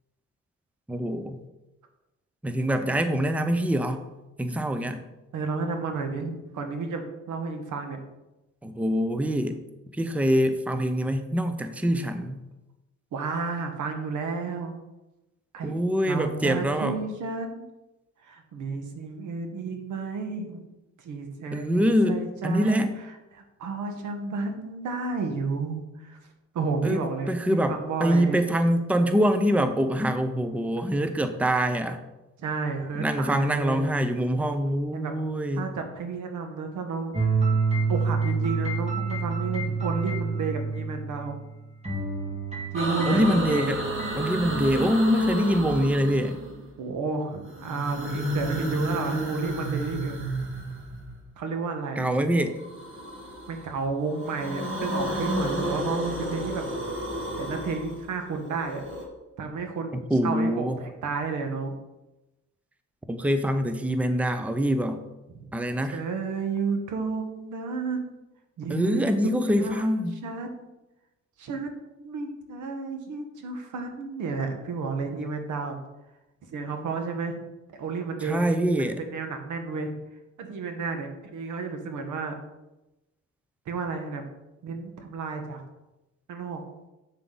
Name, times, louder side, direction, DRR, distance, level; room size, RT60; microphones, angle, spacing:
voice 1, 0.9-1.4 2.4-4.0 4.4-5.0 8.6-9.6 9.9-12.4 15.6-17.0 21.5-23.0 26.8-32.0 33.0-35.7 43.1-43.9 44.2-46.4 52.0-52.6 60.1-60.8 63.1-65.0 65.5-66.0 68.7-70.2 78.2-79.0, equal, 5° right, 8 dB, 0.7 m, -24 dB
voice 2, 5.3-8.0 13.1-14.7 15.5-15.7 16.0-17.6 18.2-20.7 21.0-26.2 26.5-28.4 32.4-33.9 34.9-35.1 35.5-37.1 37.9-41.4 42.7-43.3 46.8-50.2 51.4-52.1 53.5-56.6 57.4-58.8 59.4-61.7 65.3-65.5 65.9-68.1 68.6-69.3 69.6-70.7 71.4-71.8 72.0-75.8 76.5-77.4 77.8-78.4 79.0-79.9 80.4-82.3 83.7-84.2 84.6-85.6 86.3-86.6, right 4 dB, 80° right, 5 dB, 1.4 m, -32 dB
sound 1, 37.1-41.5 41.8-44.5, right 4 dB, 20° right, 2.1 m, -28 dB
sound 2, 42.7-46.7 47.4-51.2 52.5-53.7 54.0-59.0, right 1 dB, 45° right, 2.3 m, -31 dB
7.4 x 7.3 x 3.9 m, 1.0 s
cardioid pair, 90°, 30 cm